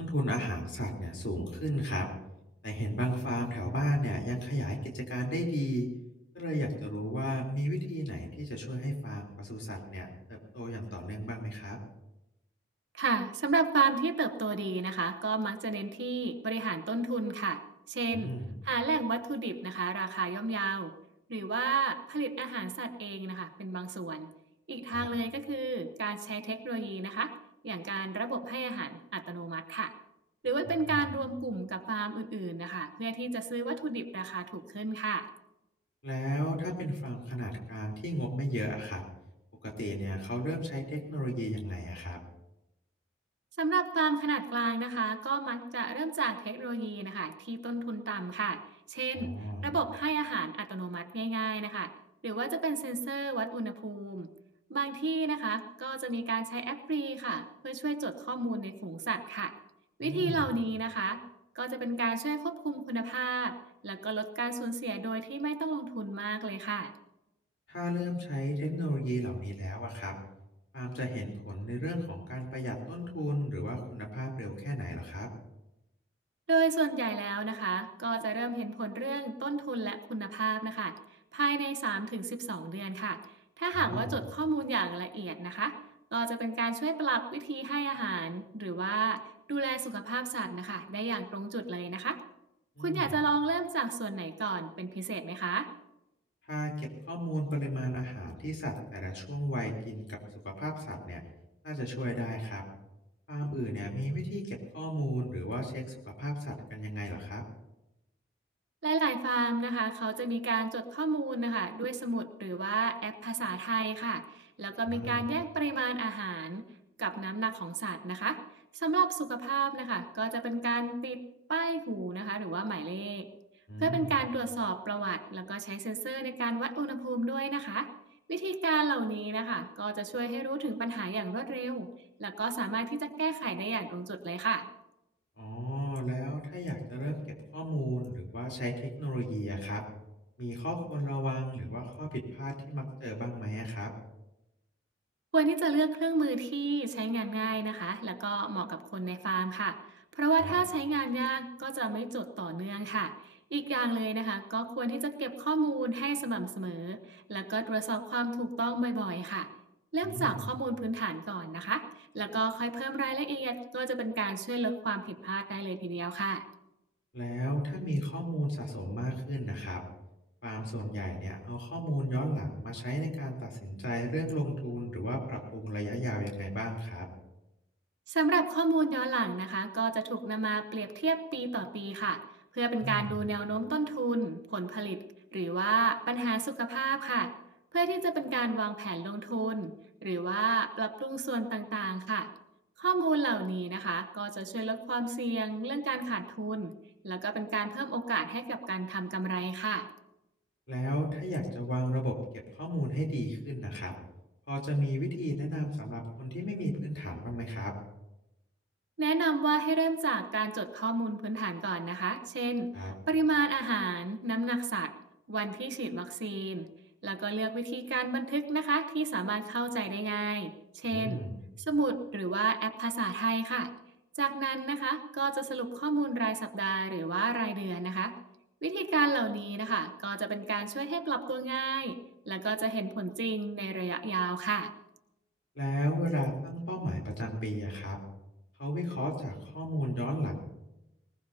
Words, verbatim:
ต้นทุนอาหารสัตว์เนี่ยสูงขึ้นครับแต่เห็นบางฟาร์มแถวบ้านเนี่ยยังขยายกิจการได้ดีก็เลยอยากจะรู้ว่ามีวิธีไหนที่จะช่วยให้ฟาร์มปศุสัตว์เนี่ยเติบโตอย่างต่อเนื่องบ้างไหมครับค่ะสำหรับฟาร์มที่เติบโตดีนะคะก็มักจะเน้นที่บริหารต้นทุนค่ะเช่นอืมหาแหล่งวัตถุดิบนะคะราคาย่อมเยาวหรือว่าผลิตอาหารสัตว์เองนะคะเป็นบางส่วนอีกทางเลยครับก็คือการใช้เทคโนโลยีนะคะอย่างการระบบให้อาหารอัตโนมัติค่ะหรือว่าเป็นการรวมกลุ่มกับฟาร์มอื่นๆนะคะเพื่อที่จะซื้อวัตถุดิบราคาถูกขึ้นค่ะ แล้วถ้าเป็นฟาร์มขนาดกลางที่งบไม่เยอะอะครับปกติเนี่ยเขาเริ่มใช้เทคโนโลยียังไงอะครับสำหรับฟาร์มขนาดกลางนะคะก็มักจะเริ่มจากเทคโนโลยีนะคะที่ต้นทุนต่ำค่ะเช่นอ๋อระบบให้อาหารอัตโนมัติง่ายๆนะคะหรือว่าจะเป็นเซ็นเซอร์วัดอุณหภูมิบางที่นะคะก็จะมีการใช้แอปฟรีค่ะเพื่อช่วยจดข้อมูลในฝูงสัตว์ค่ะวิอืมธีเหล่านี้นะคะก็จะเป็นการช่วยควบคุมคุณภาพแล้วก็ลดการสูญเสียโดยที่ไม่ต้องลงทุนมากเลยค่ะ ถ้าเริ่มใช้เทคโนโลยีเหล่านี้แล้วอะครับฟาร์มจะเห็นผลในเรื่องของการประหยัดต้นทุนหรือว่าคุณภาพเร็วแค่ไหนเหรอครับโดยส่วนใหญ่แล้วนะคะก็จะเริ่มเห็นผลเรื่องต้นทุนและคุณภาพนะคะภายในสามถึงสิบสองเดือนค่ะถ้าอ๋อ หากว่าจดข้อมูลอย่างละเอียดนะคะก็จะเป็นการช่วยปรับวิธีให้อาหารหรือว่าดูแลสุขภาพสัตว์นะคะได้อย่างตรงจุดเลยนะคะอืมคุณอยากจะลองเริ่มจากส่วนไหนก่อนเป็นพิเศษไหมคะ ถ้าเก็บข้อมูลปริมาณอาหารที่สัตว์แต่ละช่วงวัยกินกับสุขภาพสัตว์เนี่ยน่าจะช่วยได้ครับฟาร์มอื่นเนี่ยมีวิธีเก็บข้อมูลหรือว่าเช็คสุขภาพสัตว์กันยังไงเหรอครับหลายๆฟาร์มนะคะเขาจะมีการจดข้อมูลนะคะด้วยสมุดหรือว่าแอปภาษาไทยค่ะแล้วก็มีการแยกปริมาณอาหารกับน้ำหนักของสัตว์นะคะสำหรับสุขภาพนะคะก็จะเป็นการติดป้ายหูนะคะหรือว่าหมายเลขอืเพื่อเป็นการมตรวจสอบประวัติแล้วก็ใช้เซ็นเซอร์ในการวัดอุณหภูมิด้วยนะคะวิธีการเหล่านี้นะคะก็จะช่วยให้รู้ถึงปัญหาอย่างรวดเร็วแล้วก็สามารถที่จะแก้ไขได้อย่างตรงจุดเลยค่ะ อ๋อแล้วถ้าอยากจะเริ่มเก็บข้อมูลหรือว่าใช้เทคโนโลยีอะครับมีข้อควรระวังหรือว่าข้อผิดพลาดที่มักเจอบ้างไหมอะครับควรที่จะเลือกเครื่องมือที่ใช้งานง่ายนะคะแล้วก็เหมาะกับคนในฟาร์มค่ะเพราะว่าถ้าใช้งานยากก็จะไม่จดต่อเนื่องค่ะอีกอย่างเลยนะคะก็ควรที่จะเก็บข้อมูลให้สม่ำเสมอแล้วก็ตรวจสอบความถูกต้องบ่อยๆค่ะเริ่มอืจากข้อมมูลพื้นฐานก่อนนะคะแล้วก็ค่อยเพิ่มรายละเอียดก็จะเป็นการช่วยลดความผิดพลาดได้เลยทีเดียวค่ะ แล้วถ้ามีข้อมูลสะสมมากขึ้นนะครับฟาร์มส่วนใหญ่เนี่ยเอาข้อมูลย้อนหลังมาใช้ในการตัดสินใจเรื่องลงทุนหรือว่าปรับปรุงระยะยาวยังไงบ้างครับสำหรับข้อมูลย้อนหลังนะคะก็จะถูกนำมาเปรียบเทียบปีต่อปีค่ะเพื่อเป็นอืมการดูแนวโน้มต้นทุนผลผลิตหรือว่าปัญหาสุขภาพค่ะเพื่อที่จะเป็นการวางแผนลงทุนหรือว่าปรับปรุงส่วนต่างๆค่ะข้อมูลเหล่านี้นะคะก็จะช่วยลดความเสี่ยงเรื่องการขาดทุนแล้วก็เป็นการเพิ่มโอกาสให้กับการทำกำไรค่ะ แล้วถ้าอยากจะวางระบบเก็บข้อมูลให้ดีขึ้นนะครับพอจะมีวิธีแนะนำสำหรับคนที่ไม่มีพื้นฐานบ้างไหมครับแนะนำว่าให้เริ่มจากการจดข้อมูลพื้นฐานก่อนนะคะ เช่น ครับปริมาณอาหาร น้ำหนักสัตว์ วันที่ฉีดวัคซีน แล้วก็เลือกวิธีการบันทึกนะคะที่สามารถเข้าใจได้ง่าย เช่น อืม สมุดหรือว่าแอปภาษาไทยค่ะ จากนั้นนะคะก็จะสรุปข้อมูลรายสัปดาห์หรือว่ารายเดือนนะคะ วิธีการเหล่านี้นะคะก็จะเป็นการช่วยให้ปรับตัวง่าย แล้วก็จะเห็นผลจริงในระยะยาวค่ะ แล้วเวลาตั้งเป้าหมายประจำปีอะครับเขาวิเคราะห์จากข้อมูลย้อนหลัง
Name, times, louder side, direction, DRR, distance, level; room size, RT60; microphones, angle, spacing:
voice 1, 0.0-2.1 2.6-5.9 6.3-11.8 18.1-18.5 24.9-25.1 30.7-31.1 36.0-39.0 39.6-42.2 49.1-49.7 60.0-60.4 67.7-70.1 70.7-75.3 83.7-84.1 92.8-93.2 96.5-100.2 100.4-101.2 101.6-102.6 103.3-107.4 114.9-115.2 123.7-124.1 135.4-139.8 140.4-143.9 150.4-150.5 160.0-160.5 167.1-169.8 170.4-177.1 182.8-183.2 200.7-203.9 204.5-207.7 212.7-212.9 220.9-221.3 235.6-238.0 238.6-240.3, equal, 80° left, 1 dB, 3.5 m, -34 dB
voice 2, 12.9-17.6 17.9-18.3 18.6-20.9 21.3-24.3 24.7-27.3 27.6-29.9 30.4-35.3 43.6-48.6 48.9-49.3 49.6-51.9 52.2-54.3 54.7-59.5 60.0-61.2 61.5-63.6 63.8-66.9 76.5-80.9 81.3-83.2 83.6-85.8 86.1-89.2 89.5-92.2 92.8-95.7 108.8-116.6 117.0-118.4 118.7-121.2 121.5-123.3 123.8-127.9 128.3-131.9 132.2-134.7 145.3-149.8 150.2-153.1 153.5-159.5 159.9-161.9 162.1-166.5 178.1-182.2 182.5-185.0 185.3-187.3 187.7-189.7 190.0-192.3 192.8-196.8 197.0-199.9 209.0-214.9 215.3-216.7 217.0-221.2 221.7-223.7 224.2-228.2 228.6-232.0 232.3-234.7, right 3 dB, 80° right, 7 dB, 1.0 m, -31 dB
20.5 x 20.0 x 2.8 m, 0.89 s
head